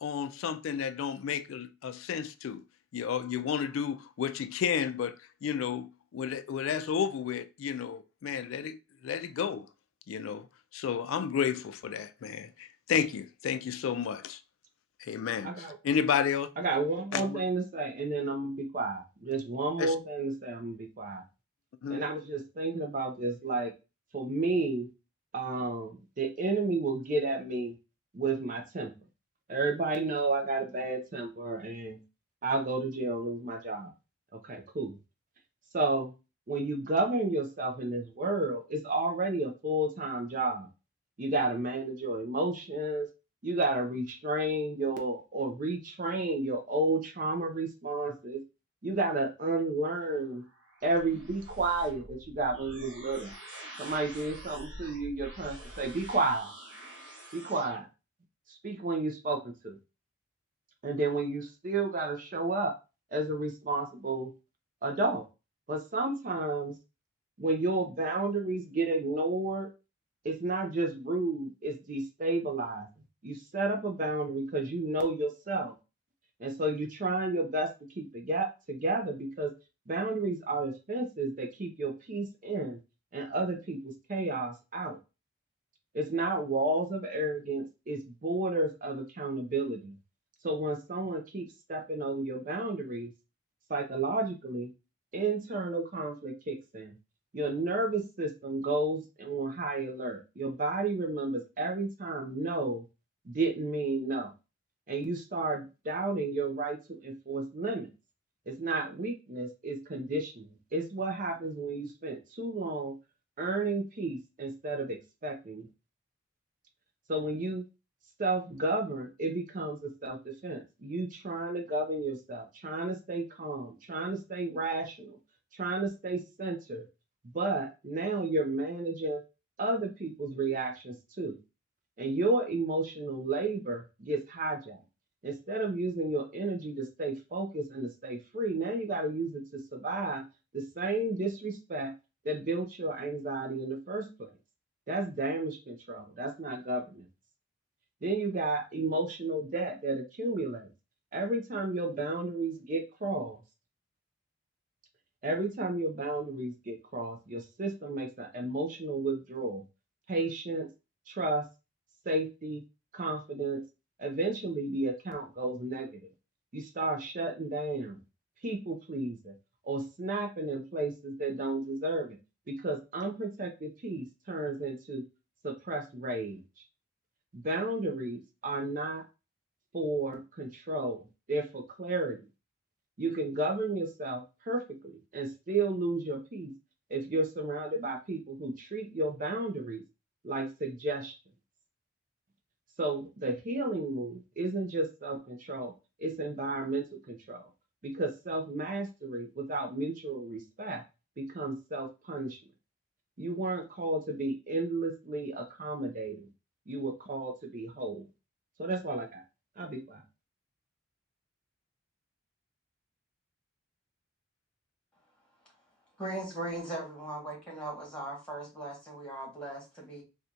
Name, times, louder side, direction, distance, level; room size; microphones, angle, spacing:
voice 1, 0.0-2.6 2.9-5.1 5.4-8.8 9.0-9.7 10.1-10.5 10.7-14.4 15.0-16.5 17.1-17.4 19.8-19.9 21.8-22.0, left 7 dB, 90° left, 0.3 m, -32 dB
voice 2, 15.4-15.8 16.6-21.2 21.9-23.7 24.1-24.9 25.3-27.8 28.1-28.9 29.5-32.0 32.4-33.9 34.3-34.9 35.7-36.1 36.5-40.7 41.2-43.1 43.4-48.4 48.8-50.4 50.8-53.3 53.8-56.5 57.3-57.9 58.5-59.8 60.8-62.7 63.1-64.3 64.8-65.2 65.7-66.7 67.4-69.7 70.2-72.9 73.2-75.7 76.4-77.7 78.0-79.5 79.9-82.8 83.1-85.0 85.9-89.9 90.4-93.1 93.7-94.7 95.1-96.9 97.3-102.8 103.3-104.3 104.9-107.9 108.5-113.0 113.4-115.7 117.1-117.6 118.2-125.2 125.5-126.9 127.3-129.2 129.6-131.4 132.0-134.8 135.2-140.2 140.5-141.9 142.2-144.3 144.9-147.1 148.0-150.7 151.1-153.4 155.2-159.6 160.1-160.7 161.1-161.4 162.1-162.6 162.9-163.6 164.0-166.0 166.5-168.0 168.4-169.3 169.7-172.2 172.5-175.0 175.4-176.4 177.3-179.0 179.7-182.2 183.0-186.5 186.9-189.8 190.2-191.1 192.8-195.7 196.0-197.4 197.8-200.8 201.2-202.4 203.2-206.3 206.7-208.0 208.6-209.2 209.6-210.0, right 2 dB, 40° right, 0.5 m, -32 dB
sound 1, 50.1-57.8, right 1 dB, 65° right, 1.3 m, -47 dB
voice 3, 216.0-220.0, right 1 dB, 5° left, 1.4 m, -39 dB
4.3 x 2.3 x 2.5 m
head